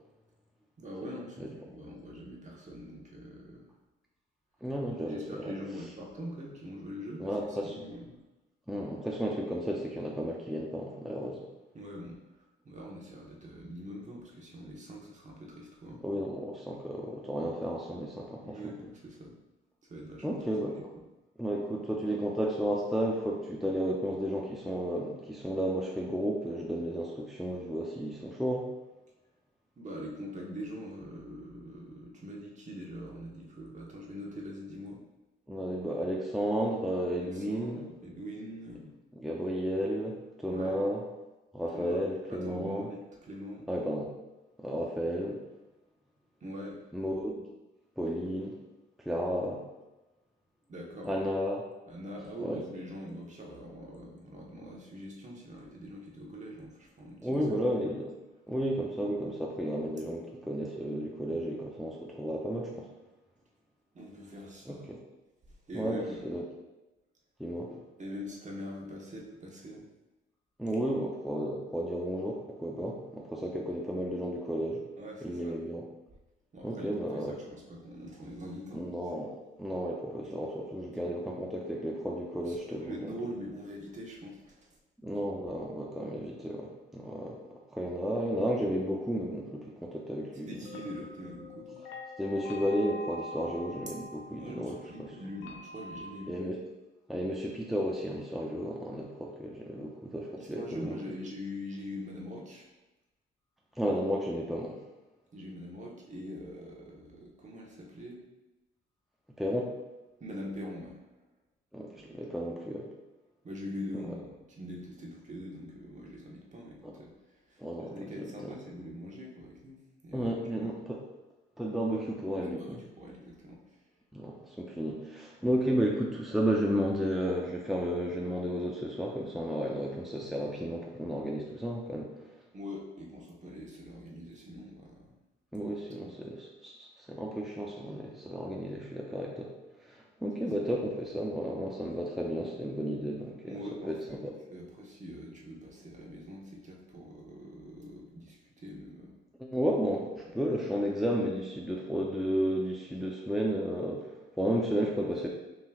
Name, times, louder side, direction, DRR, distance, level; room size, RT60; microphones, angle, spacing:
voice 1, 0.8-3.7 5.0-8.1 11.7-12.2 12.6-16.0 18.4-19.3 19.9-20.7 29.8-35.0 37.2-38.9 40.5-40.8 41.7-43.0 43.3-43.6 46.4-46.8 50.7-51.3 51.9-57.6 63.9-64.9 65.7-66.3 68.0-69.9 75.0-75.6 76.5-78.8 82.5-82.6 82.8-84.7 90.5-91.8 94.4-96.3 100.4-102.7 105.3-108.2 110.2-111.0 111.9-112.2 113.4-117.1 117.5-119.8 120.0-120.7 122.4-123.8 132.5-135.1 135.6-135.7 136.0-136.2 143.5-149.2 154.7-154.9, equal, 35° right, -2 dB, 1.1 m, -43 dB
voice 2, 4.6-5.5 7.2-7.8 8.7-11.5 16.0-18.6 20.2-20.7 21.4-28.7 35.5-37.8 39.2-41.0 41.5-42.9 43.7-44.1 44.6-45.4 46.9-47.4 48.0-48.5 49.0-49.6 51.0-51.6 52.4-52.6 57.2-58.1 58.5-62.9 64.7-65.0 65.7-66.4 67.4-67.8 70.6-74.8 75.2-75.8 76.6-77.4 78.7-83.1 85.0-87.4 87.7-90.5 92.2-95.1 96.3-96.6 97.1-101.0 103.8-104.8 109.4-109.7 111.7-112.9 116.8-116.9 117.6-118.6 120.1-121.0 121.6-122.8 124.1-132.1 135.5-139.5 139.8-143.6 143.9-144.2 149.4-154.1 154.4-155.3, equal, ahead, -2 dB, 0.5 m, -33 dB
Meditation Bowls, 90.7-96.1, left 3 dB, 75° left, 0.6 m, -44 dB
5.8 x 3.1 x 2.4 m, 1.0 s
cardioid pair, 90°, 20 cm